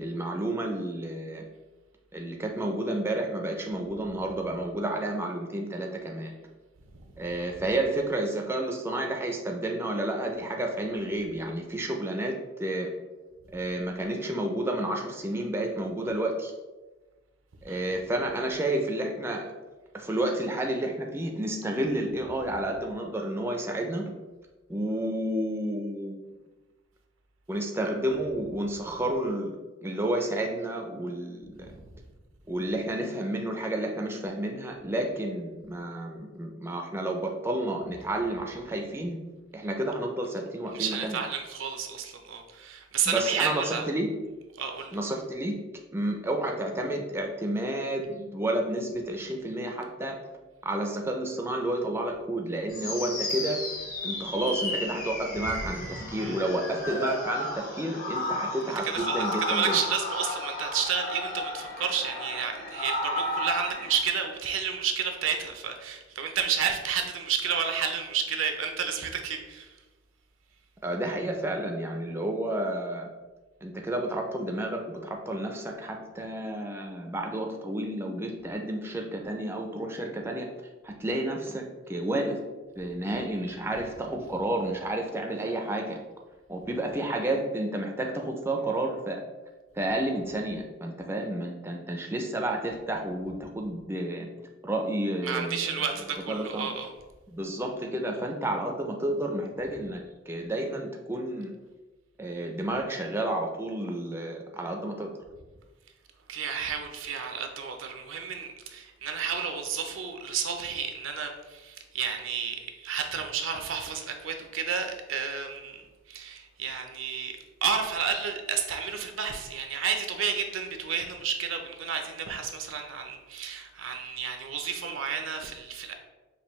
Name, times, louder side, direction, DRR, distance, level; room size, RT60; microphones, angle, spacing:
voice 1, 0.0-1.4 2.1-6.3 7.2-12.9 13.5-16.5 17.6-19.5 19.9-24.1 24.7-26.2 27.5-31.7 32.5-39.2 39.5-41.2 43.0-44.1 44.9-45.6 45.9-50.2 50.6-53.6 54.0-59.8 70.8-73.1 73.6-80.5 80.8-82.4 82.8-86.0 86.5-89.2 89.8-94.3 94.6-95.8 96.3-96.7 97.3-101.5 102.2-105.1, right 1 dB, 10° right, 2 dB, 0.4 m, -31 dB
voice 2, 40.7-43.8 44.6-45.0 56.2-56.4 58.8-69.8 95.2-96.9 106.3-125.9, right 7 dB, 85° right, 5 dB, 0.6 m, -31 dB
sound 1, 52.7-64.0, left 1 dB, 45° left, 0.9 m, -33 dB
5.1 x 2.6 x 3.1 m, 1.2 s
head